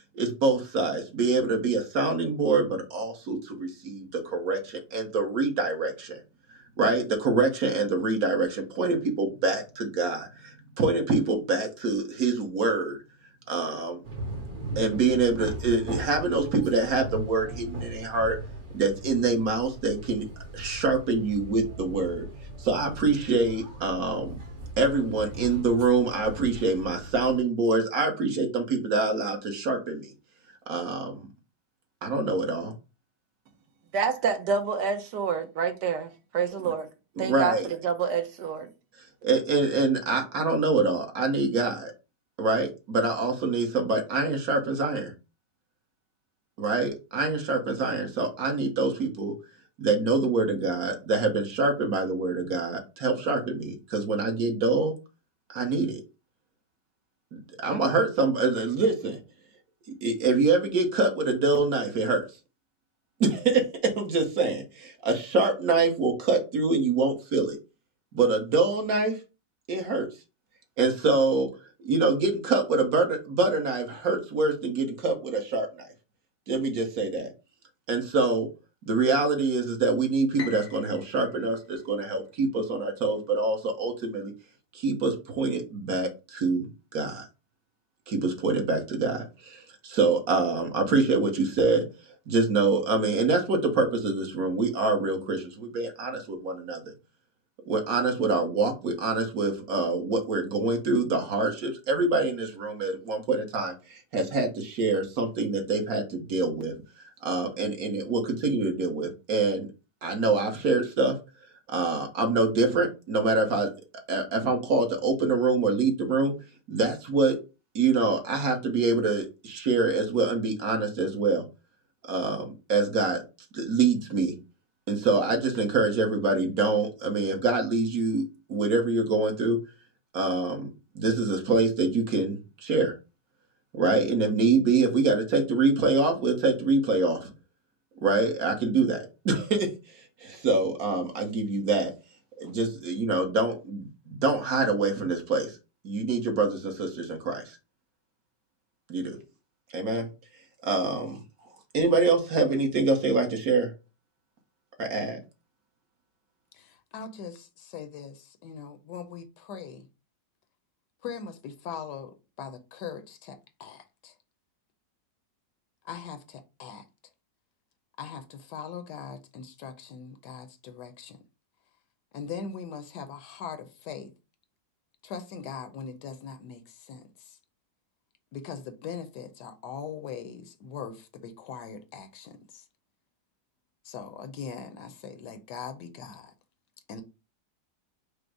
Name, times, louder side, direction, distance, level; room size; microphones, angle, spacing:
voice 1, 0.1-6.2 6.8-13.0 13.5-14.0 14.8-18.4 18.7-20.3 20.5-22.3 22.6-24.3 24.8-30.1 30.7-31.3 32.0-32.7 37.2-37.7 39.2-41.9 42.4-45.1 46.6-49.3 49.8-54.9 55.5-56.0 57.3-59.2 60.0-62.2 63.2-67.6 68.1-69.2 69.7-70.1 70.8-71.5 71.8-75.7 76.5-77.3 77.9-78.5 78.9-84.3 84.7-87.3 88.1-91.9 92.3-96.8 97.7-106.7 107.2-109.7 110.0-111.2 111.7-113.7 114.1-116.4 116.7-117.4 117.7-121.4 122.1-123.2 123.5-124.3 124.9-128.2 128.5-129.6 130.1-132.9 133.7-137.3 138.0-141.9 142.4-145.6 145.8-147.6 148.9-149.2 149.7-150.1 150.6-151.2 151.7-153.7 154.8-155.2, right 3 dB, 60° right, 1.3 m, -25 dB
sound 1, 14.0-27.4, right 1 dB, 35° right, 0.9 m, -38 dB
voice 2, 33.9-36.9 37.2-37.5 37.8-38.7, right 6 dB, 75° right, 1.3 m, -27 dB
Piano, 80.4-82.6, left 6 dB, 55° left, 0.6 m, -44 dB
voice 3, 156.5-159.9 161.0-164.1 165.8-166.8 168.0-171.2 172.1-174.1 175.0-177.4 178.3-182.6 183.8-186.3 186.9-187.0, left 6 dB, 75° left, 1.2 m, -40 dB
5.1 x 2.0 x 4.5 m
omnidirectional pair, 1.9 m